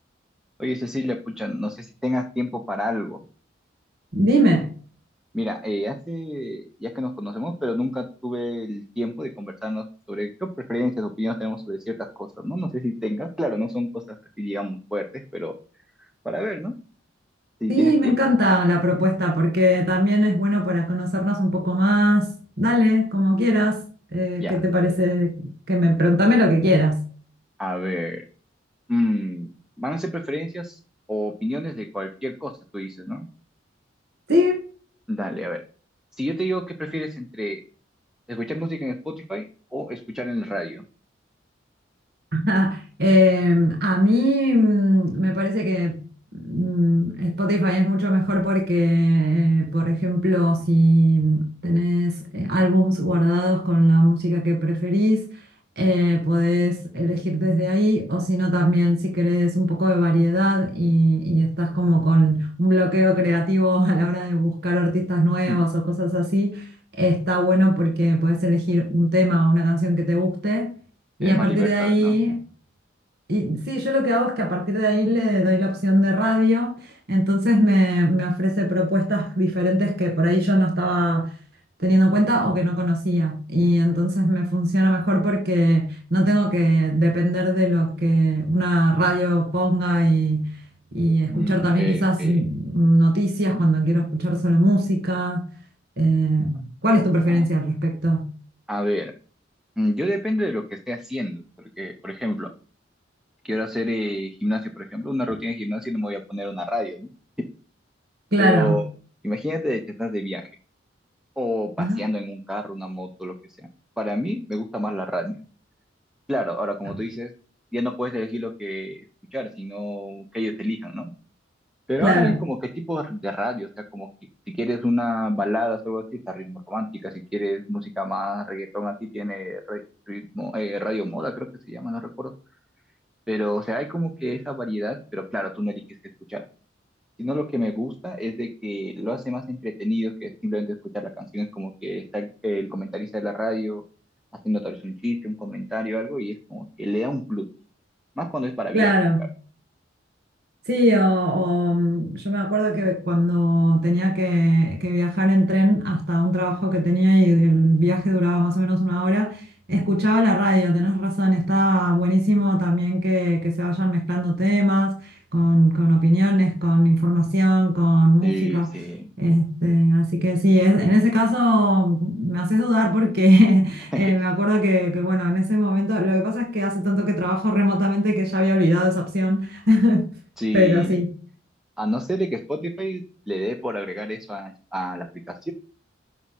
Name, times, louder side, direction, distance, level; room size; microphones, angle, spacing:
voice 1, 0.6-3.2 5.3-14.0 14.4-15.5 16.0-16.8 17.6-18.2 24.4-24.6 27.6-28.2 28.9-29.5 29.8-30.8 31.1-33.3 35.1-35.6 36.2-37.6 38.3-39.5 39.7-40.8 65.5-65.6 71.2-72.2 91.3-92.5 97.3-97.4 98.7-99.1 99.8-101.4 101.8-102.5 103.4-107.1 108.4-108.9 109.2-110.5 111.4-113.7 114.0-115.4 116.3-117.3 117.7-119.0 119.3-121.1 121.9-124.1 124.5-129.8 130.1-132.3 133.3-136.0 136.3-136.4 137.2-143.8 144.4-147.5 148.2-148.9 168.2-169.1 173.9-174.1 180.4-180.9 181.8-185.5, equal, 5° right, 0.6 m, -28 dB
voice 2, 4.1-4.7 17.7-23.8 24.1-27.0 34.3-34.7 42.3-46.0 46.3-55.2 55.8-66.7 67.0-70.7 71.2-72.4 73.3-81.3 81.8-90.5 90.9-95.4 96.0-98.3 108.3-108.8 111.8-112.0 122.0-122.3 148.7-149.3 150.7-168.7 169.2-180.1 180.5-181.1, equal, 55° right, 1.4 m, -20 dB
6.1 x 5.9 x 4.1 m
head